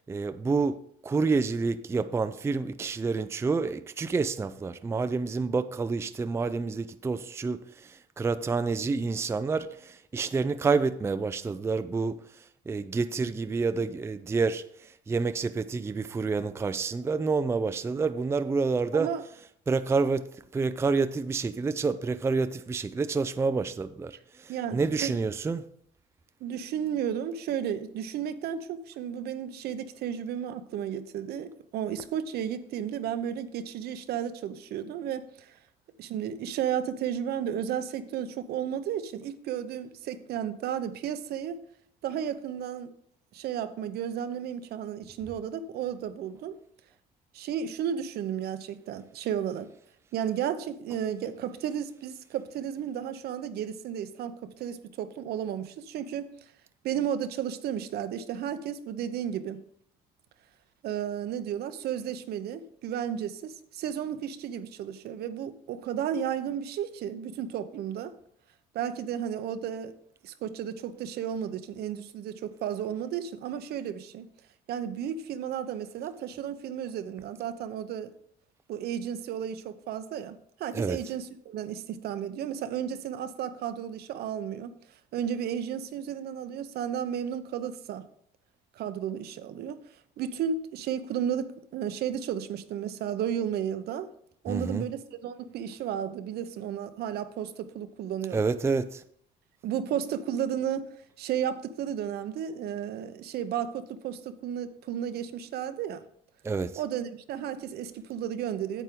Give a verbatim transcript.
E, bu kuryecilik yapan firm kişilerin çoğu e, küçük esnaflar. Mahallemizin bakkalı, işte mahallemizdeki tostçu, kıraathaneci insanlar işlerini kaybetmeye başladılar. Bu e, Getir gibi ya da e, diğer Yemek Sepeti gibi furyanın karşısında ne olmaya başladılar? Bunlar buralarda Ama prekaryatif, prekaryatif bir şekilde prekaryatif bir şekilde çalışmaya başladılar. Yani, ne düşünüyorsun? Düşünmüyorum. Şöyle düşünmekten çok, şimdi bu benim şeydeki tecrübemi aklıma getirdi. O İskoçya'ya gittiğimde ben böyle geçici işlerde çalışıyordum ve şimdi iş hayatı tecrübem de özel sektörde çok olmadığı için ilk gördüğüm sektör, yani daha da piyasayı daha yakından şey yapma, gözlemleme imkanının içinde olarak orada buldum. Şey, şunu düşündüm gerçekten şey olarak. Yani gerçek e, kapitalizm, biz kapitalizmin daha şu anda gerisindeyiz. Tam kapitalist bir toplum olamamışız. Çünkü benim orada çalıştığım işlerde işte herkes bu dediğin gibi e, ne diyorlar? Sözleşmeli, güvencesiz, sezonluk işçi gibi çalışıyor ve bu o kadar yaygın bir şey ki bütün toplumda. Belki de hani orada İskoçya'da çok da şey olmadığı için, endüstride çok fazla olmadığı için, ama şöyle bir şey. Yani büyük firmalarda mesela taşeron firma üzerinden, zaten orada bu agency olayı çok fazla ya. Herkes evet. agency üzerinden istihdam ediyor. Mesela önce seni asla kadrolu işe almıyor. Önce bir agency üzerinden alıyor. Senden memnun kalırsa kadrolu işe alıyor. Bütün şey kurumları, şeyde çalışmıştım mesela, Royal Mail'da. Onların Hı-hı. böyle sezonluk bir işi vardı. Bilirsin, ona hala posta pulu kullanıyor. Evet evet. Bu posta pullarını şey yaptıkları dönemde şey barkodlu posta puluna, puluna geçmişlerdi ya. Evet. O dönem işte herkes eski pulları gönderiyor.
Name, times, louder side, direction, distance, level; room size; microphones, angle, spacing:
voice 1, 0.1-12.2 12.7-14.6 15.1-19.1 19.7-20.3 20.5-25.6 80.7-81.0 94.5-94.9 98.3-99.0 106.4-106.8, right 4 dB, 15° right, 0.4 m, -28 dB
voice 2, 24.5-25.2 26.4-35.5 36.0-41.6 42.0-43.0 43.3-46.6 47.3-49.7 50.1-56.3 56.8-59.6 60.8-68.1 68.7-69.9 70.2-74.3 74.7-78.1 78.7-84.8 85.1-88.1 88.8-89.8 90.2-94.1 94.4-98.5 99.6-100.9 101.2-106.0 106.8-108.8, right 9 dB, 70° right, 0.8 m, -33 dB
9.1 x 8.1 x 3.7 m
cardioid pair, 110°, 17 cm